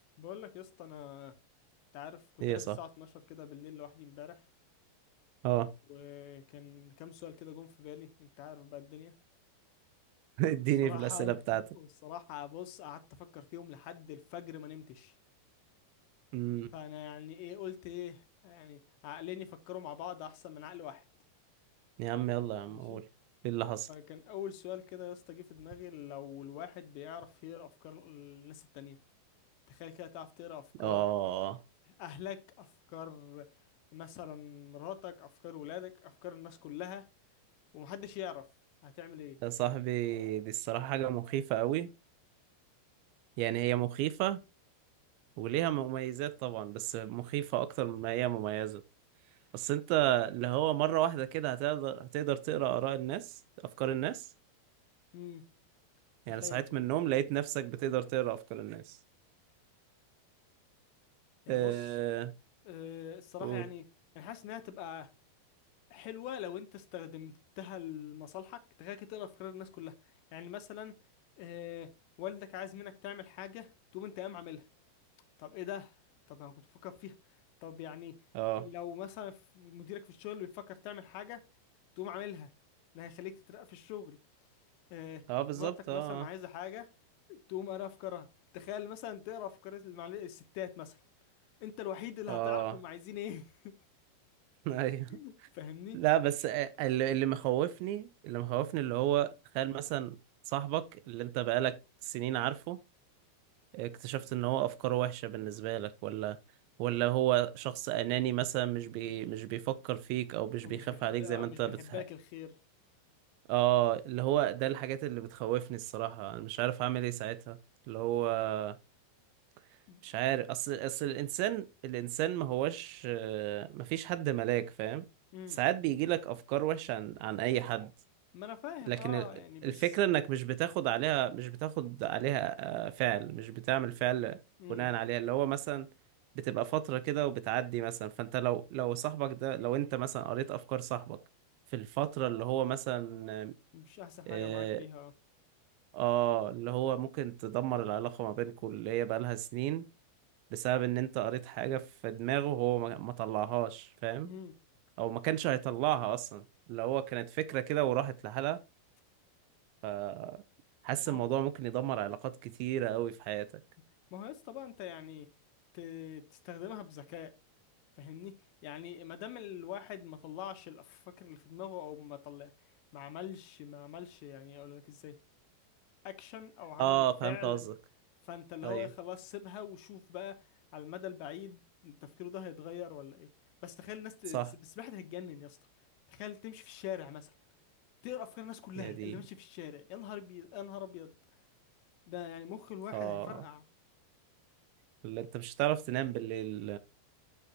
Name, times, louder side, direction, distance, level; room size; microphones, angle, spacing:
voice 1, 0.2-1.3 1.9-2.2 2.5-4.4 5.9-9.1 10.8-15.1 16.7-21.0 22.7-23.0 23.9-29.0 29.7-31.0 32.0-33.5 33.9-37.1 37.7-38.5 38.8-39.4 55.1-55.4 56.3-56.6 61.5-61.9 62.7-63.8 64.2-65.1 65.9-69.9 70.3-70.9 71.4-71.9 72.2-74.7 75.4-75.9 76.3-77.1 77.6-78.2 78.6-81.4 82.0-82.5 82.9-84.2 84.9-85.2 85.5-86.9 87.3-88.3 88.5-91.0 91.6-93.7 95.1-96.0 110.6-112.6 119.9-120.0 125.3-125.6 128.3-129.8 134.6-134.9 143.7-145.1 154.2-154.5 161.0-161.4 164.1-165.3 165.7-167.3 168.0-168.4 168.6-172.5 172.9-175.2 176.0-177.6 178.2-180.4 180.7-183.3 183.6-185.6 186.1-187.3 188.0-191.1 192.1-193.7, left 10 dB, 80° left, 3.2 m, -44 dB
voice 2, 2.4-2.8 5.4-5.7 10.4-11.6 16.3-16.7 22.0-23.0 23.4-23.9 30.8-31.6 39.4-41.9 43.4-44.4 45.4-48.8 49.5-53.3 53.8-54.3 56.3-59.0 61.5-62.3 63.4-63.6 78.4-78.7 85.3-86.3 92.3-92.8 94.7-95.2 95.9-100.2 100.5-101.8 102.0-102.8 103.7-106.4 106.8-112.0 113.5-117.6 117.9-118.8 120.0-125.1 125.6-127.9 128.9-129.3 129.6-134.4 134.7-135.9 136.4-141.2 141.7-143.5 144.3-144.8 145.9-149.8 150.5-154.3 155.0-156.4 156.7-158.6 159.8-160.4 160.8-163.5 176.8-177.7 178.6-178.9 184.3-184.5 188.8-189.2 192.9-193.4 195.0-196.8, right 14 dB, 90° right, 3.1 m, -32 dB
11.5 x 5.9 x 2.9 m
omnidirectional pair, 5.1 m